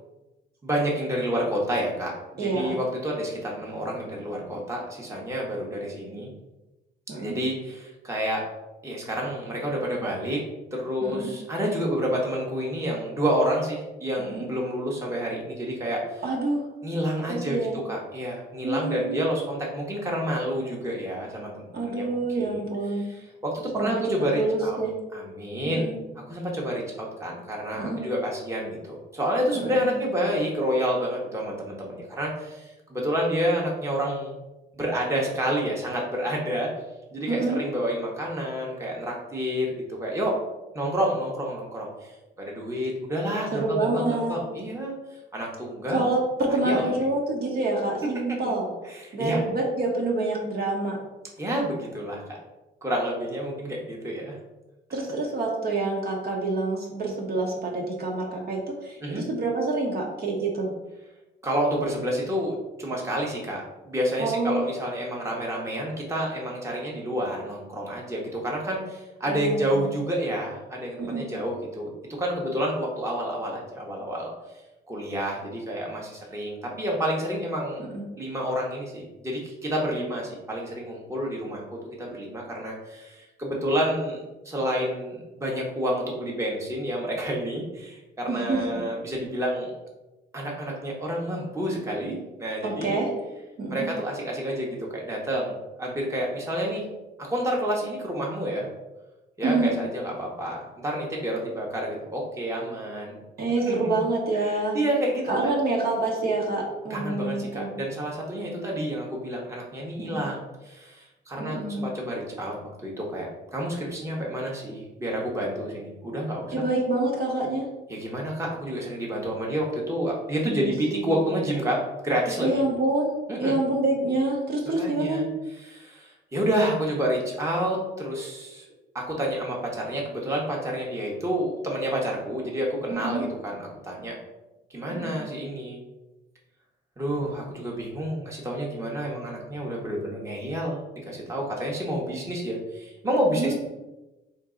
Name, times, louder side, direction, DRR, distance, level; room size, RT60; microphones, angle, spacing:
voice 1, 0.6-6.3 7.2-8.4 8.8-10.4 10.7-16.2 16.8-17.6 17.9-22.6 23.0-24.8 25.1-25.8 26.3-34.3 34.7-36.7 37.1-40.4 40.7-45.0 45.3-46.1 46.5-46.9 48.3-48.5 48.9-49.4 51.4-52.4 52.8-54.4 59.0-59.2 61.4-71.9 72.2-74.3 74.9-77.9 78.2-81.6 82.0-89.7 90.3-93.0 93.7-96.8 97.3-98.7 99.4-103.2 103.6-104.0 104.3-105.5 106.9-112.5 112.8-116.6 117.9-122.6 123.3-123.5 124.8-125.3 125.6-128.7 128.9-134.2 134.7-135.8 137.0-143.5, equal, 15° right, -2 dB, 1.0 m, -29 dB
voice 2, 2.4-2.8 7.1-7.3 11.0-11.3 14.3-14.4 16.2-16.7 17.3-17.8 18.6-19.2 21.7-23.1 23.7-24.0 24.3-25.0 25.7-26.0 27.7-28.0 29.5-29.8 37.3-37.6 43.5-44.4 45.9-48.7 49.1-51.0 54.9-60.7 64.2-64.6 69.2-69.9 71.0-71.3 77.9-78.0 88.3-88.8 92.6-93.1 93.6-93.9 99.4-99.7 103.4-104.8 105.3-107.8 110.0-110.2 111.4-111.9 116.5-117.6 120.5-121.2 122.4-123.1 123.4-125.2 132.9-133.2 134.9-135.1 143.3-143.5, right 2 dB, 50° right, -1 dB, 1.1 m, -27 dB
3.8 x 2.9 x 3.7 m, 1.0 s
cardioid pair, 90°, 20 cm